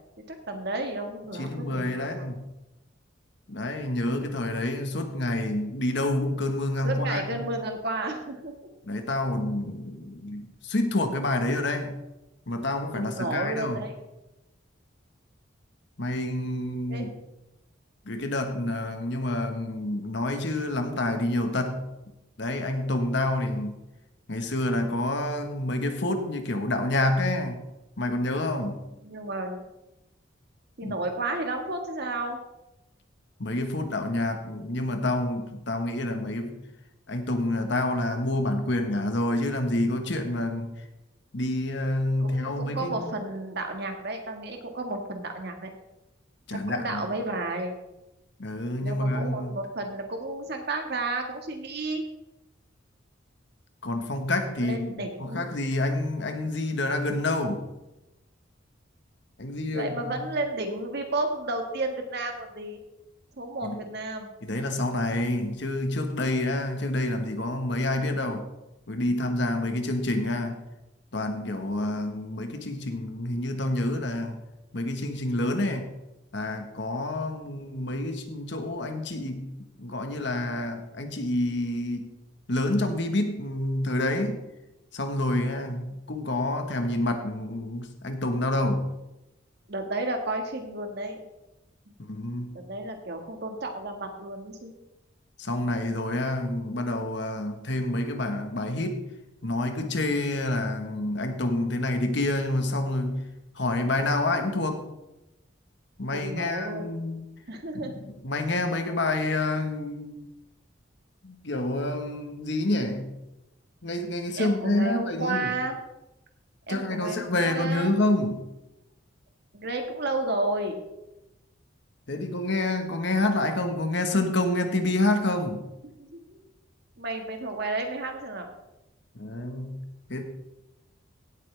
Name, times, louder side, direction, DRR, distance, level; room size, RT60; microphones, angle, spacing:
voice 1, 0.3-2.3 6.8-8.5 12.9-13.9 16.9-17.0 28.9-29.6 30.8-32.4 42.2-45.7 46.7-47.8 48.8-52.0 54.6-55.5 59.7-62.8 63.4-64.3 89.7-91.2 91.9-92.0 92.5-94.7 106.1-106.9 107.5-107.9 114.4-115.8 116.7-117.9 119.5-120.8 125.8-126.4 127.0-128.5, right 2 dB, 55° right, 4 dB, 1.7 m, -32 dB
voice 2, 1.3-2.5 3.5-7.5 8.8-12.0 12.5-13.8 16.0-17.1 18.0-21.9 22.4-23.7 24.3-27.6 28.0-28.8 30.8-30.9 33.4-36.6 37.1-40.7 41.3-43.1 46.5-47.1 48.4-49.5 53.8-57.7 59.4-60.2 63.6-63.8 64.4-68.5 68.9-70.6 71.1-74.4 74.7-75.9 76.3-82.1 82.5-84.4 84.9-89.0 92.0-92.6 95.4-99.0 99.4-103.3 103.5-104.9 106.0-107.3 107.7-110.2 111.2-113.2 113.8-115.5 116.7-118.5 122.1-125.7 129.1-130.2, left 1 dB, 60° left, 6 dB, 1.4 m, -28 dB
16.5 x 8.3 x 3.4 m, 0.95 s
head